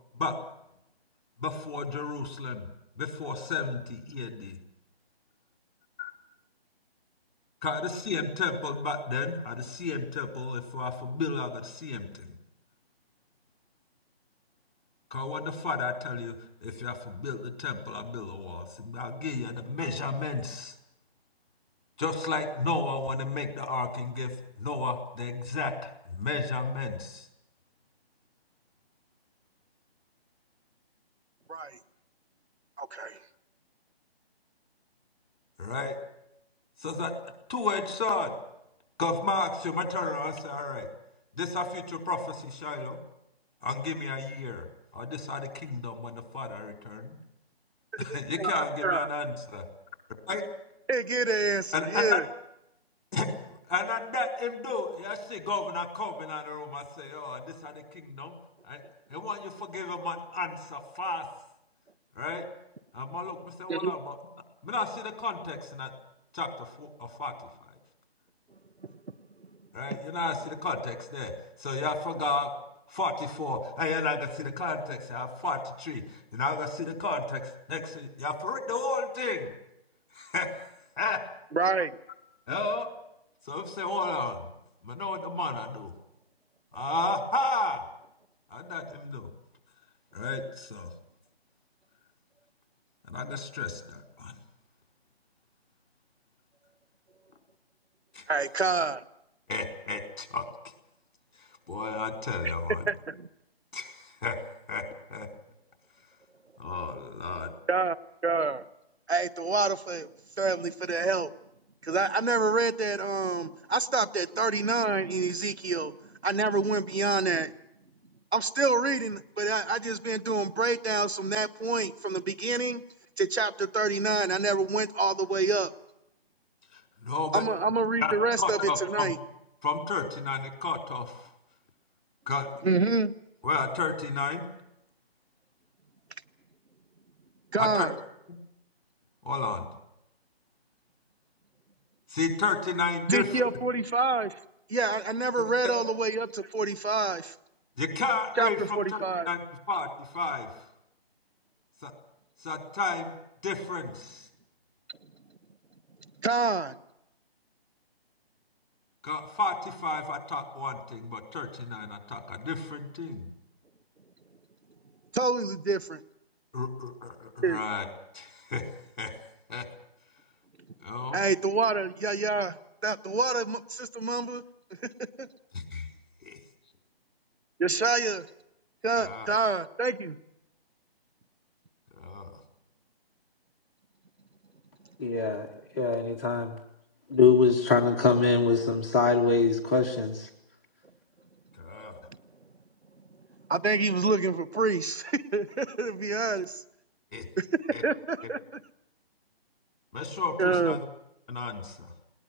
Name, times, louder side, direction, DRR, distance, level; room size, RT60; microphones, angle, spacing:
voice 1, 1.4-2.6 3.0-4.6 6.0-6.1 7.6-12.3 15.1-16.3 16.6-20.7 22.0-24.3 24.6-27.3 35.6-35.9 36.8-37.1 37.5-38.3 39.0-40.9 41.4-43.0 43.6-44.6 44.9-47.2 48.0-49.6 50.3-50.4 51.7-52.2 53.1-53.3 53.7-58.4 58.7-58.8 59.1-61.3 62.1-62.4 62.9-64.1 64.6-65.9 66.3-67.3 69.7-71.3 71.6-72.5 72.9-79.5 80.1-80.7 81.0-81.2 82.5-82.9 83.5-84.4 84.8-85.9 86.7-87.8 88.5-89.3 90.1-90.9 93.1-94.4 98.1-98.2 99.5-100.4 101.7-102.8 103.7-104.4 104.7-104.8 105.1-105.3 106.6-107.5 126.7-127.4 128.0-129.1 129.6-131.3 132.3-132.5 133.4-134.5 137.6-137.9 139.2-139.7 142.1-143.4 147.8-149.0 149.3-149.4 149.7-150.5 151.8-151.9 152.4-153.1 153.4-154.3 159.0-163.2 166.5-167.9 168.1-168.6 169.0-169.1 169.5-169.6 170.8-171.2 175.5-175.9 176.2-176.3 179.0-179.3 182.0-182.3 191.6-192.0 197.1-197.2 197.7-197.8 199.9-200.8 201.3-201.9, left 4 dB, 45° left, 6 dB, 4.6 m, -32 dB
voice 2, 32.8-33.2 47.9-49.1 50.9-52.2 63.7-63.9 81.5-81.9 98.3-99.0 102.4-102.5 102.9-103.3 107.7-107.9 108.2-108.6 109.1-110.1 110.4-111.3 111.8-117.5 118.3-122.8 123.2-125.7 127.3-129.2 132.6-133.1 137.5-137.9 143.1-144.4 144.7-147.3 148.4-149.3 156.2-156.8 165.1-166.0 167.4-167.6 171.1-172.6 172.8-174.4 175.2-175.3 177.6-178.3 178.8-180.2 193.5-196.6 197.4-198.6 200.4-200.8, right 3 dB, 85° right, 14 dB, 1.5 m, -27 dB
voice 3, 185.0-185.5 185.7-186.6 187.1-190.3, left 5 dB, 15° left, 1 dB, 1.0 m, -23 dB
20.0 x 19.5 x 9.2 m, 0.82 s
figure-of-eight pair, 155°, 32 cm